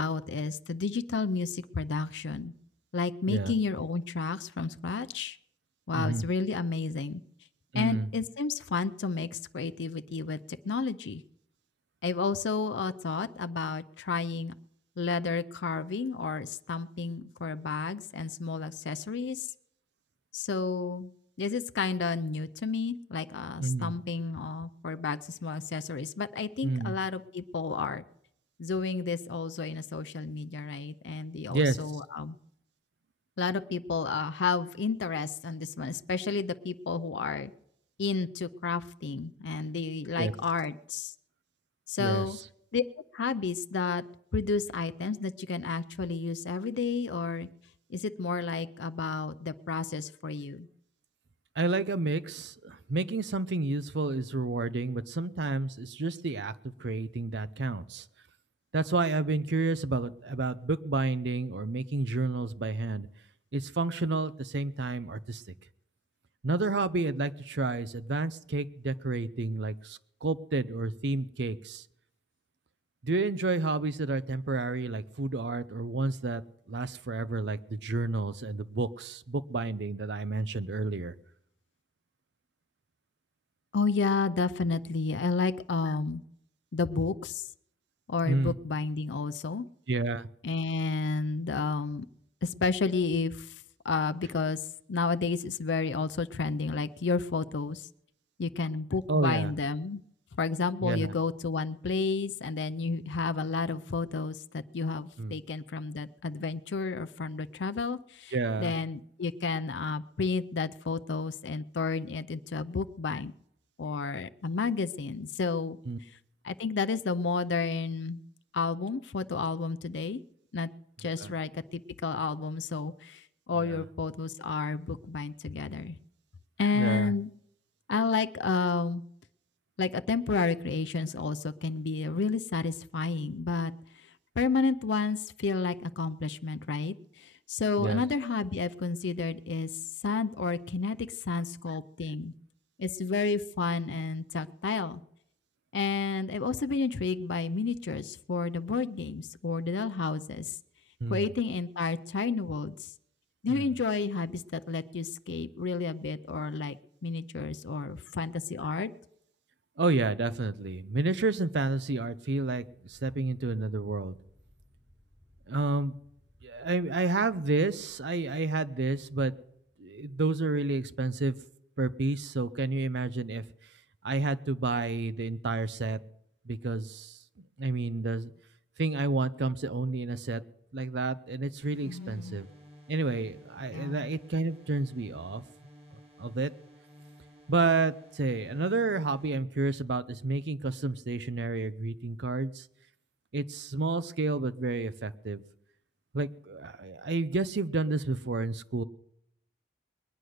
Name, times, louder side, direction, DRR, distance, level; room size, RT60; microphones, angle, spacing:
voice 1, 0.0-2.5 2.9-5.4 5.9-7.2 7.7-10.4 10.7-11.2 12.0-14.5 15.0-19.5 20.3-21.1 21.4-28.0 28.6-32.4 33.4-37.5 38.0-41.1 41.9-42.4 42.7-42.8 43.1-44.0 44.3-47.5 47.9-50.7 83.7-86.2 86.7-87.4 88.1-89.7 90.4-92.1 92.4-93.5 93.8-94.6 94.9-97.9 98.4-100.0 100.3-113.3 113.8-115.8 116.4-118.2 118.5-120.2 120.5-120.7 121.0-123.2 123.5-126.0 126.6-127.3 127.9-129.0 129.8-133.7 134.4-139.7 140.0-142.3 142.8-145.0 145.7-150.6 151.1-152.9 153.4-156.8 157.0-158.9 181.8-182.4 183.7-184.0, left 4 dB, 85° left, 11 dB, 0.5 m, -31 dB
voice 2, 5.9-6.2 7.7-8.1 23.6-23.9 26.6-27.0 31.5-31.8 40.2-40.3 42.0-42.3 51.6-56.5 56.8-58.0 58.7-63.1 63.5-65.4 66.4-71.8 73.0-76.4 76.7-81.1 88.2-88.6 89.9-90.3 99.1-99.5 100.8-101.1 105.2-105.3 108.3-108.7 115.9-116.0 121.0-121.3 123.5-123.8 126.7-127.1 137.8-138.0 151.0-151.3 153.5-153.7 159.8-164.1 165.5-166.0 166.4-169.3 169.8-171.4 171.8-173.4 174.0-176.0 176.5-177.2 177.6-178.3 178.8-180.4 180.7-182.5 182.9-185.4 186.2-186.5 187.5-192.6 193.3-195.4 196.1-198.8, right 3 dB, 75° right, 15 dB, 0.7 m, -30 dB
sound 1, 162.3-170.2, equal, 20° right, 5.9 m, -64 dB
sound 2, 181.6-189.3, equal, 35° right, 2.5 m, -54 dB
21.5 x 9.3 x 6.5 m, 0.73 s
head